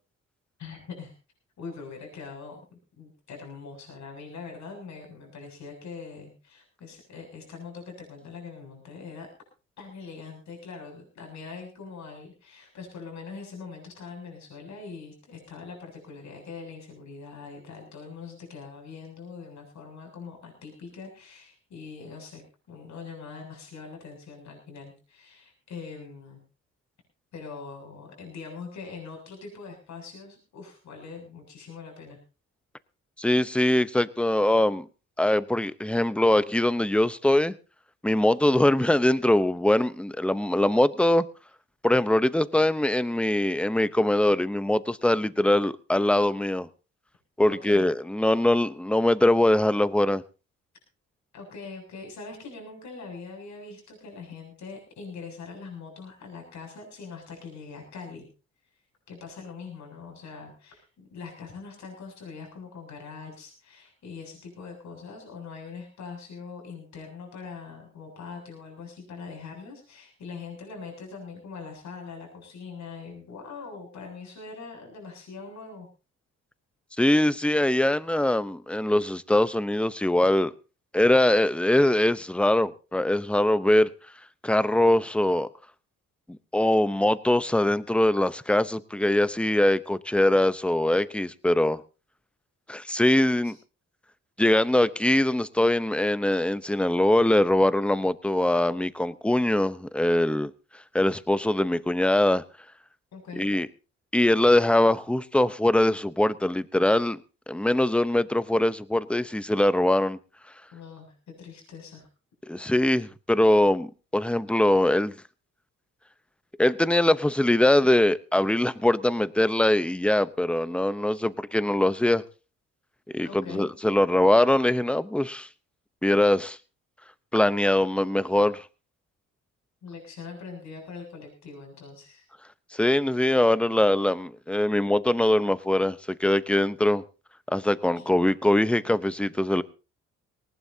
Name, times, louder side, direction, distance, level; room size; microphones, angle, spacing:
voice 1, 0.6-1.1 1.6-9.3 9.8-26.4 27.3-32.2 47.5-47.9 51.3-58.3 59.1-75.9 93.4-93.5 103.1-103.5 110.7-112.1 123.2-123.7 129.8-132.3 138.0-138.1, left 5 dB, 70° left, 7.5 m, -42 dB
voice 2, 33.2-34.9 35.2-37.5 38.0-41.2 41.8-46.7 47.4-50.2 77.0-80.5 80.9-83.9 84.4-85.5 86.5-91.8 92.7-93.6 94.4-100.5 100.9-102.4 103.4-103.7 104.1-107.2 107.5-110.2 112.5-115.1 116.6-122.2 123.1-125.5 126.0-126.6 127.3-128.7 132.7-137.0 137.5-139.6, left 1 dB, 5° left, 0.8 m, -22 dB
19.0 x 19.0 x 2.8 m
cardioid pair, 90°, 30 cm